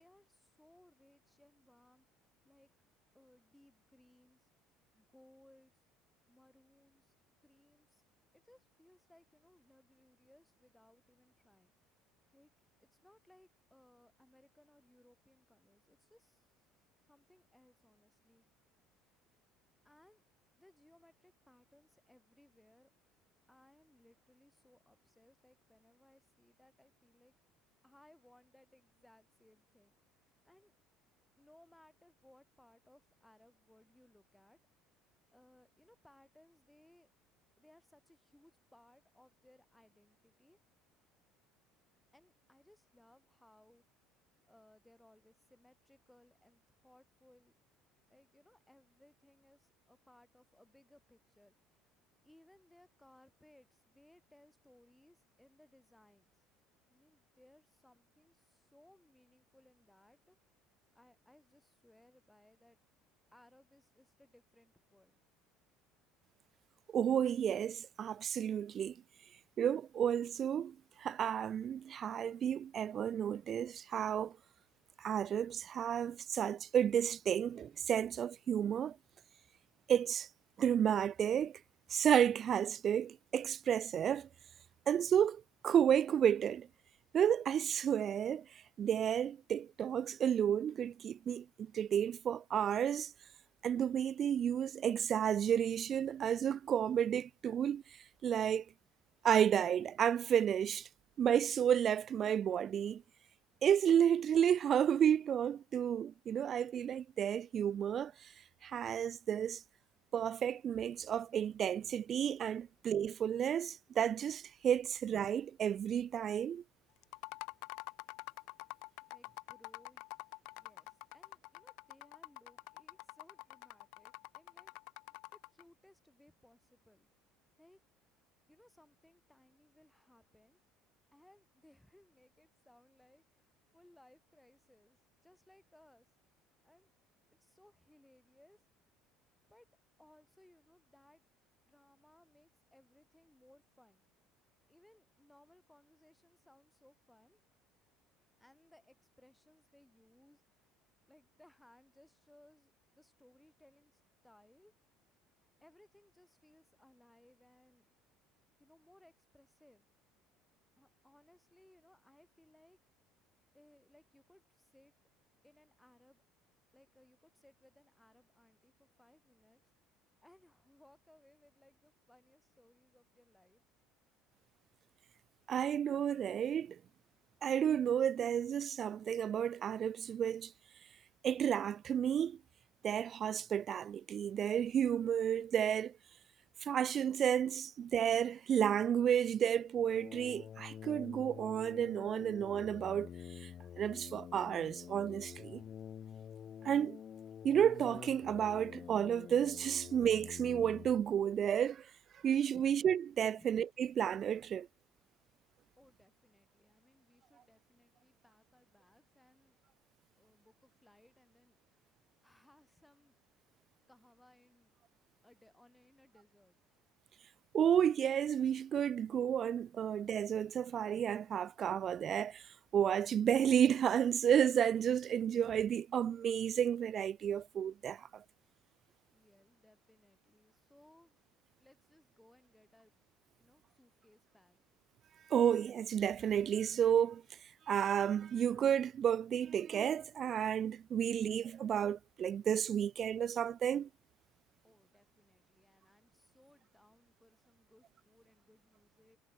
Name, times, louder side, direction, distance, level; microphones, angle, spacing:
voice 1, 0.0-2.1 2.4-2.7 3.1-4.5 4.9-5.7 6.3-7.1 7.4-8.0 8.3-11.7 12.3-12.5 12.8-16.5 17.1-18.4 19.8-20.2 20.6-22.9 23.5-27.3 27.8-30.7 31.4-34.6 35.3-37.1 37.6-40.6 42.1-43.8 44.5-47.5 48.1-51.8 52.2-56.4 56.9-60.4 60.9-62.8 63.3-65.2 119.1-120.0 120.5-124.7 125.3-127.1 127.6-127.8 128.5-130.6 131.1-135.0 135.2-136.9 137.3-138.6 139.5-139.6 140.0-141.2 141.6-144.0 144.7-147.4 148.4-150.7 151.0-154.7 155.6-157.9 158.6-159.8 160.8-162.8 163.5-164.9 165.4-166.2 166.7-169.6 170.2-173.6 202.5-202.7 203.4-203.5 205.8-209.6 210.2-212.0 212.2-213.2 213.6-214.7 215.2-216.6 229.1-231.1 231.6-232.9 233.4-234.6 244.6-249.2, left 1 dB, 5° left, 4.9 m, -66 dB
voice 2, 66.9-69.0 69.6-74.4 75.0-79.0 79.9-80.3 80.6-81.6 81.9-84.3 84.9-86.7 87.1-93.1 93.6-97.8 98.2-98.7 99.2-100.9 101.2-103.0 103.6-108.3 108.6-109.6 110.1-116.6 175.5-176.8 177.4-180.5 181.2-182.4 182.8-185.9 186.6-193.5 193.8-195.6 196.6-197.0 197.4-201.9 202.2-204.7 217.5-228.2 235.3-237.2 237.7-243.9, right 9 dB, 45° right, 0.5 m, -32 dB
sound 1, 117.0-125.6, left 28 dB, 70° left, 1.4 m, -48 dB
sound 2, 189.8-201.0, left 8 dB, 45° left, 0.5 m, -49 dB
hypercardioid pair, 75°, 0 cm